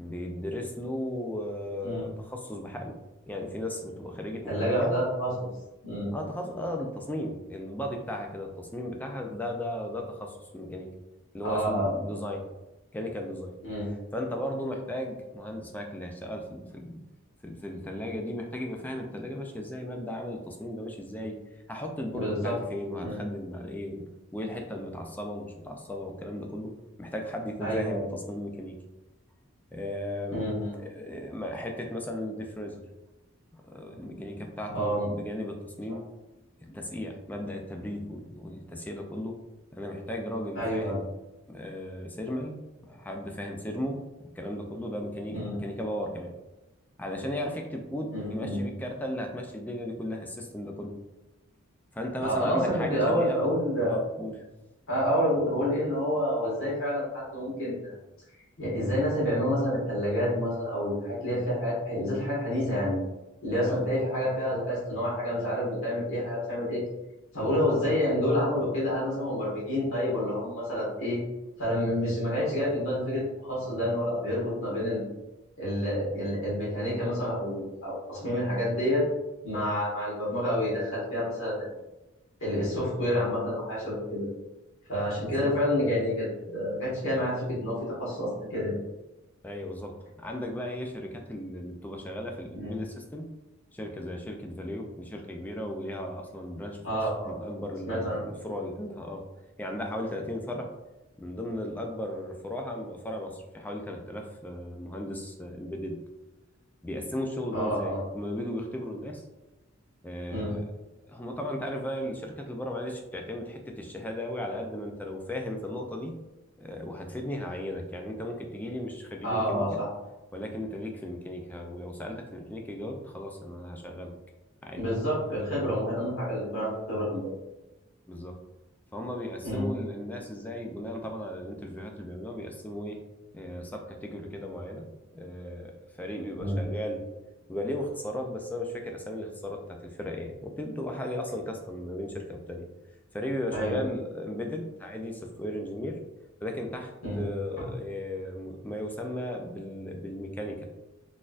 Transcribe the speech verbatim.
بيدرس له آه، مم. تخصص بحاله. يعني في ناس بتبقى خريجة الثلاجة تجارة. ده تخصص. اه مم. تخصص، اه التصميم البادي بتاعها كده، التصميم بتاعها ده ده ده تخصص ميكانيكا اللي هو اسمه اه. ديزاين، ميكانيكال ديزاين. مم. فانت برضه محتاج مهندس معاك اللي هيشتغل في في في في الثلاجه دي، محتاج يبقى فاهم الثلاجه ماشيه ازاي، مبدا عامل التصميم ده ماشي ازاي، هحط البورد بتاعتي بالظبط. فين مم. وهتخدم على ايه، وايه الحته اللي متعصبه ومش متعصبه والكلام ده كله، محتاج حد يكون فاهم ايوه. التصميم الميكانيكي. آم، مم. آم، حته مثلا الديفريزر، الميكانيكا بتاعته اه. بجانب التصميم، التسقيع، مبدا التبريد والتسقيع ده كله، انا محتاج راجل فاهم ايوه. آه، سيرمال، حد فاهم سيرمو والكلام ده كله، ده ميكانيكا مم. ميكانيكا باور كمان، علشان يعرف يكتب كود يمشي بيه مم. الكارته اللي هتمشي الدنيا دي كلها، السيستم ده كله. فانت مثلا انا عندك اصلا حاجه كنت اول ثانيه. اقول اه قول. انا اول كنت اقول ايه ان هو هو ازاي فعلا حد ممكن، يعني ازاي الناس اللي بيعملوا مثلا الثلاجات مثلا او الحاجات اللي هي فيها حاجات بالذات الحاجات الحديثه يعني، اللي هي مثلا اه تلاقي في حاجه فيها ذكاء اصطناعي، حاجه مش عارف بتعمل ايه، حاجه بتعمل ايه. فبقول هو ازاي يعني دول عملوا كده؟ هل مثلا مبرمجين طيب ولا هم مثلا ايه؟ فانا مش ما كانش جاي في دماغي فكره التخصص ده ان هو لا بيربط ما بين ال ال ال الميكانيكا مثلا او ال- او تصميم الحاجات ديت مع مع البرمجه، او يدخل فيها مثلا السوفت وير عامه او حاجه شبه كده. فعشان كده بالظبط. فعلا يعني كانت ما كانتش جايه معايا فكره ان هو في تخصص اصلا كده يعني. ايوه بالظبط. عندك بقى ايه شركات اللي بتبقى شغاله في الامبيدد سيستم، شركه زي شركه فاليو، دي شركه كبيره وليها اصلا برانش في مصر من اه اكبر سمعت عنه. الفروع اللي عندها. اه هي عندها حوالي ثلاثين فرع، من ضمن الاكبر فروعها فرع مصر، في حوالي ثلاثة آلاف مهندس امبيدد. بيقسموا الشغل اه. ده ازاي؟ اه. هم بيجوا بيختبروا الناس. آه، امم. هم طبعا انت عارف بقى الشركات اللي بره معلش بتعتمد حته الشهاده قوي، على قد ما انت لو فاهم في النقطه دي آه، وهتفيدني هعينك. يعني انت ممكن تجي لي مش خريج اه. اه ميكانيكا، صح. ولكن انت ليك في الميكانيكا، ولو سالتك في الميكانيكا جاوبت خلاص انا هشغلك عادي. بالظبط، الخبره مهمه، اهم حاجه ان يكون عندك خبره في الموضوع. بالظبط. فهم بيقسموا امم. الناس ازاي بناء طبعا على الانترفيوهات اللي بيعملوها، بيقسموا ايه سب كاتيجوري كده معينه. آه، فريق بيبقى امم. شغال، بيبقى ليهم اختصارات بس انا مش فاكر اسامي الاختصارات بتاعت الفرق ايه، وبتبقى حاجه اصلا كاستم ما بين شركه والتانيه. فريق بيبقى ايوه. شغال امبيدد عادي سوفت وير انجينير، ولكن تحت امم. آه، آه، ما يسمى بال- بالميكانيكا.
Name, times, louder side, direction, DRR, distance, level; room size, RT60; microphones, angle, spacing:
voice 1, 0.0-2.9 3.3-4.9 6.1-10.9 11.3-12.5 12.9-13.6 14.1-17.0 17.4-21.4 21.7-24.1 24.3-28.8 29.7-32.8 33.6-36.1 36.7-39.4 39.7-41.0 41.5-42.6 42.8-44.0 44.4-46.3 47.0-51.0 51.9-53.5 53.8-54.4 63.6-63.8 85.2-85.5 89.4-93.3 93.7-99.2 99.6-100.7 101.2-106.0 106.8-109.2 110.0-110.6 111.1-116.1 116.6-119.8 120.3-124.1 124.6-124.8 128.1-128.4 128.9-133.0 133.3-134.8 135.1-137.0 137.5-142.7 143.1-146.0 146.4-150.6, left 1 dB, 10° left, 2 dB, 0.3 m, -36 dB
voice 2, 4.4-5.3 5.8-6.1 11.4-11.9 13.6-13.9 22.1-22.6 23.0-23.2 27.6-28.1 30.3-30.6 34.7-35.1 40.5-41.0 45.3-45.6 48.1-48.6 52.2-52.6 52.9-54.0 54.9-57.9 58.6-63.0 63.4-66.8 67.3-71.2 71.6-75.1 75.6-79.0 79.4-81.7 82.4-84.3 84.9-88.7 92.5-92.7 96.8-97.3 97.8-98.2 107.5-108.0 110.3-110.5 119.2-119.9 124.8-127.3 129.4-129.7 136.4-136.6 143.5-143.8 147.0-147.2 147.6-147.7, equal, 70° left, -8 dB, 1.4 m, -28 dB
4.0 x 2.6 x 2.4 m, 1.0 s
head